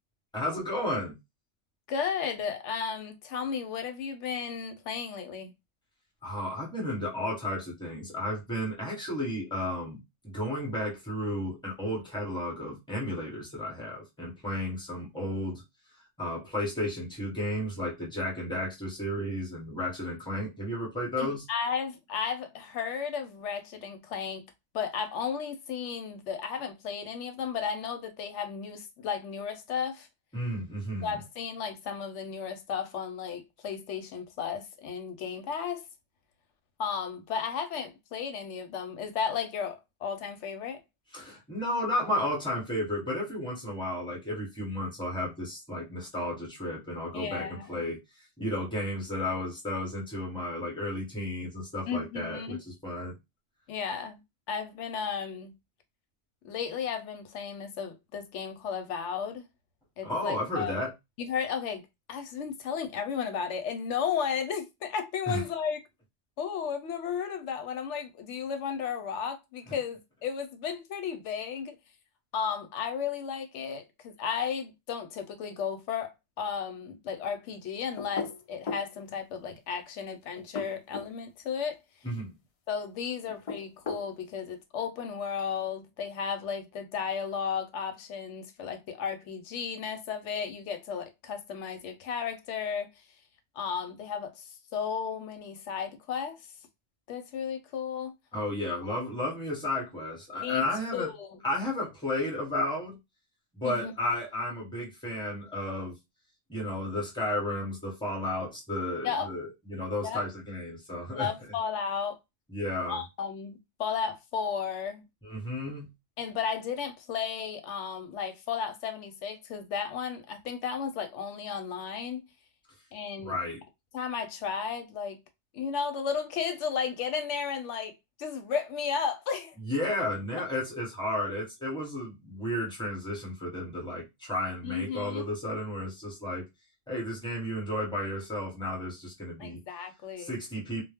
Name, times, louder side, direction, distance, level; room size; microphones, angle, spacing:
voice 1, 0.3-1.2 6.2-21.4 30.3-31.2 41.1-53.1 60.0-60.9 65.3-65.5 69.7-69.8 82.0-82.4 98.3-101.1 101.4-103.0 103.5-106.0 106.5-111.3 112.5-113.0 115.2-115.9 123.2-123.6 129.6-136.5 136.9-139.6 140.2-140.8, left 1 dB, 5° left, 1.0 m, -33 dB
voice 2, 1.9-5.5 21.2-24.4 24.7-30.1 31.0-35.8 36.8-40.8 47.1-47.8 51.9-52.6 53.7-54.2 54.5-55.5 56.4-59.5 60.0-60.8 61.2-61.8 62.1-65.8 66.4-71.8 72.3-81.8 82.7-92.9 93.6-96.4 97.1-98.1 100.4-100.6 100.9-101.3 103.6-103.9 109.0-109.3 110.0-110.2 111.1-112.2 112.9-115.0 116.2-122.3 122.9-123.4 123.9-125.2 125.5-127.9 128.2-129.6 134.6-135.3 139.4-140.3, left 7 dB, 90° left, 0.9 m, -34 dB
sound 1, 78.0-78.9 80.4-81.1 83.3-84.1, left 5 dB, 65° left, 0.3 m, -36 dB
2.1 x 2.0 x 3.4 m
omnidirectional pair, 1.2 m